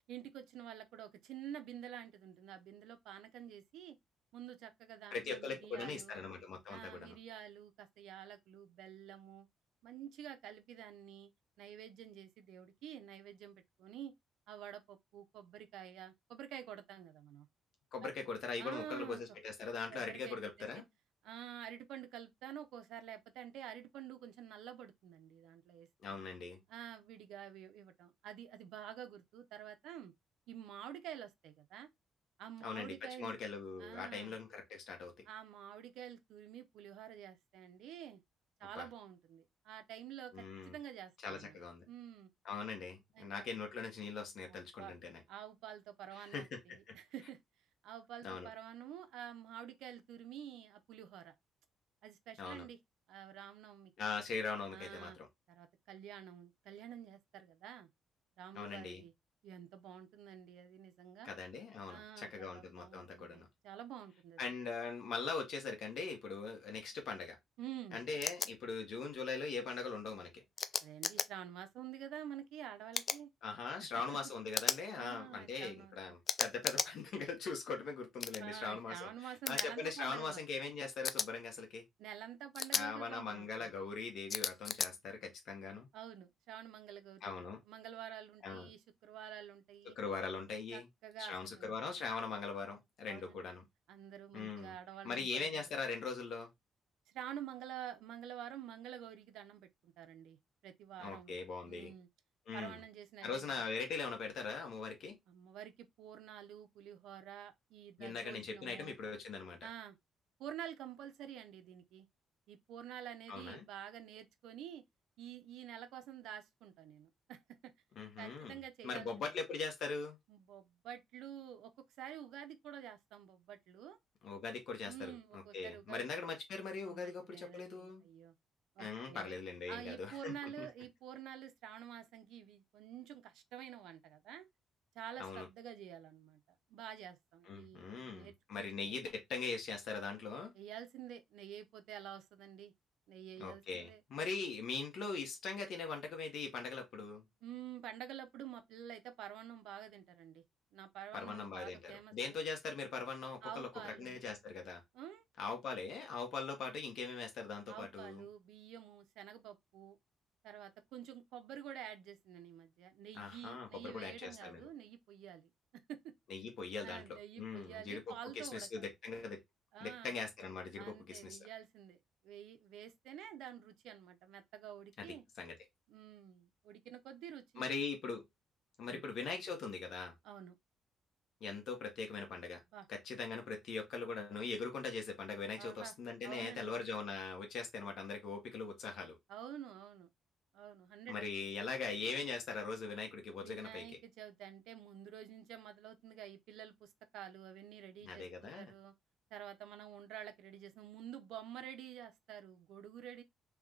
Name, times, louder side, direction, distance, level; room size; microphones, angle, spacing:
voice 1, 0.1-4.0 4.3-6.2 6.7-9.5 9.8-11.3 11.6-14.1 14.5-17.5 18.0-18.1 18.6-19.2 19.9-20.7 21.2-26.2 26.7-30.1 30.5-31.9 32.4-33.3 33.8-34.4 35.3-38.2 38.6-41.6 41.9-42.3 43.1-43.5 44.5-44.9 45.3-47.4 47.8-51.3 52.0-52.8 53.1-53.9 54.7-55.2 55.5-57.9 58.4-59.1 59.4-61.3 61.9-64.4 67.6-68.0 70.8-73.3 73.8-74.2 74.9-76.0 78.4-80.4 82.0-83.7 85.9-87.3 87.7-90.0 90.7-91.7 93.1-93.5 93.9-95.7 97.1-100.4 100.6-102.1 102.5-103.7 105.3-109.0 109.6-110.0 110.4-112.1 112.5-114.8 115.2-117.7 118.2-119.3 120.3-124.0 124.8-126.1 126.9-128.3 128.8-129.4 129.7-134.5 134.9-136.4 136.7-138.9 140.5-142.7 143.1-144.0 144.3-144.4 147.4-150.4 150.7-152.4 153.4-154.2 154.9-155.2 157.7-160.0 160.4-166.1 166.8-168.9 169.7-170.2 170.8-172.0 172.2-175.2 175.9-177.6 178.9-179.0 180.2-180.6 182.7-182.9 185.6-185.9 186.2-186.7 189.3-190.1 190.5-191.2 193.4-198.9 199.3-203.2, right 10 dB, 85° right, 0.6 m, -50 dB
voice 2, 5.1-7.1 17.9-20.8 26.0-26.6 32.6-35.1 38.7-38.8 40.3-40.7 41.2-41.8 42.4-45.2 46.2-46.9 48.2-48.5 52.4-52.6 54.0-55.3 58.5-59.0 61.2-63.5 64.4-67.4 67.9-70.4 73.4-79.1 79.5-81.8 82.7-85.9 87.2-87.6 88.4-88.7 89.8-90.8 91.2-93.6 94.3-94.7 95.0-96.5 101.0-101.9 102.5-102.8 103.2-105.2 108.0-109.6 113.3-113.6 118.0-118.6 118.8-120.2 124.2-128.0 128.8-130.7 135.2-135.5 137.5-140.5 143.4-147.2 151.1-153.7 154.0-154.8 155.4-158.2 163.1-164.6 166.3-168.0 168.3-169.4 169.8-171.4 175.0-175.1 175.4-175.5 177.6-178.2 178.8-180.1 181.4-182.6 182.9-189.2 191.1-193.8 198.0-198.7, left 4 dB, 70° left, 1.5 m, -42 dB
sound 1, 68.2-68.5 70.6-71.3 72.9-73.2 74.5-74.8 76.3-76.9 78.2-78.4 79.5-79.7 81.0-81.3 82.5-82.8 84.3-84.9, left 6 dB, 50° left, 0.4 m, -35 dB
3.5 x 3.2 x 3.8 m
cardioid pair, 90°, 0 cm